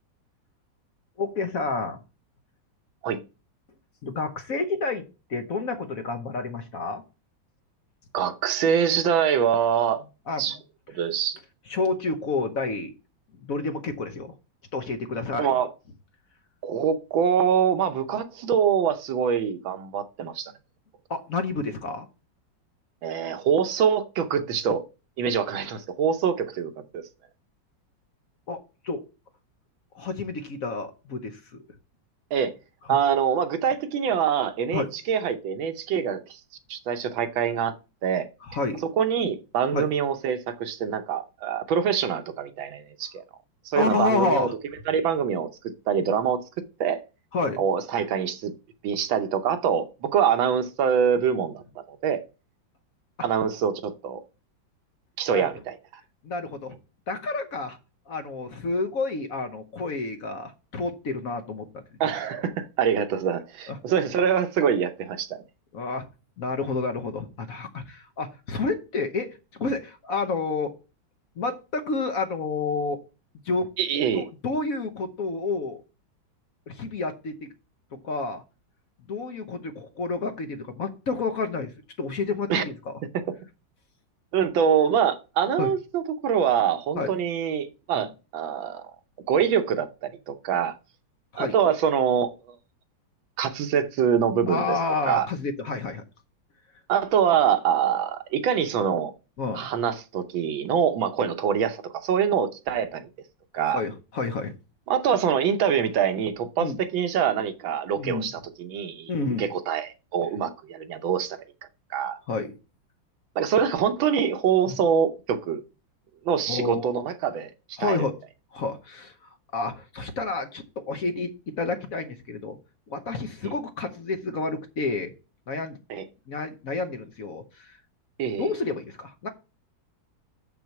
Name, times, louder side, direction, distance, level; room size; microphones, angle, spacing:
voice 1, 1.2-2.0 4.0-5.0 5.3-7.0 10.3-10.4 11.7-12.9 13.4-14.3 14.7-15.5 21.1-22.1 28.5-28.6 28.8-29.0 29.9-31.4 32.9-33.0 34.7-34.9 38.5-38.8 39.7-39.9 43.8-44.5 47.3-47.6 55.3-55.4 56.2-56.7 57.1-57.8 58.1-61.7 63.7-63.8 65.7-66.1 66.4-70.7 71.4-73.0 73.4-73.7 74.1-75.8 76.7-77.5 78.0-78.4 79.1-81.7 82.0-82.9 85.6-85.7 86.9-87.1 87.9-88.1 91.3-91.6 94.5-96.0 99.4-99.7 103.6-104.5 106.6-106.8 108.0-108.3 109.1-109.4 112.3-112.6 114.7-114.8 116.5-116.9 117.8-118.1 118.5-119.1 119.5-121.3 121.6-122.6 122.9-125.1 125.5-125.8 126.3-127.8 128.4-129.3, left 3 dB, 55° left, 1.1 m, -29 dB
voice 2, 8.1-10.0 10.4-10.6 10.9-11.4 15.4-15.7 16.6-20.5 23.0-24.8 25.2-27.0 32.3-32.5 32.9-36.4 36.7-37.7 38.0-38.3 39.0-43.2 43.6-44.5 44.9-45.5 45.9-46.4 46.8-47.0 47.6-48.5 48.8-51.6 51.9-52.2 53.2-54.2 55.2-55.8 62.0-65.4 73.8-74.3 82.5-82.6 84.3-88.8 89.3-90.7 91.3-92.3 93.4-94.6 95.0-95.3 96.9-99.1 99.5-103.0 103.5-103.8 104.9-109.1 109.4-111.4 111.9-112.2 113.3-115.6 116.2-117.5 117.8-118.0 123.4-123.5 125.9-126.0 128.2-128.5, right 8 dB, 85° right, 1.7 m, -24 dB
6.9 x 6.1 x 5.8 m
omnidirectional pair, 2.1 m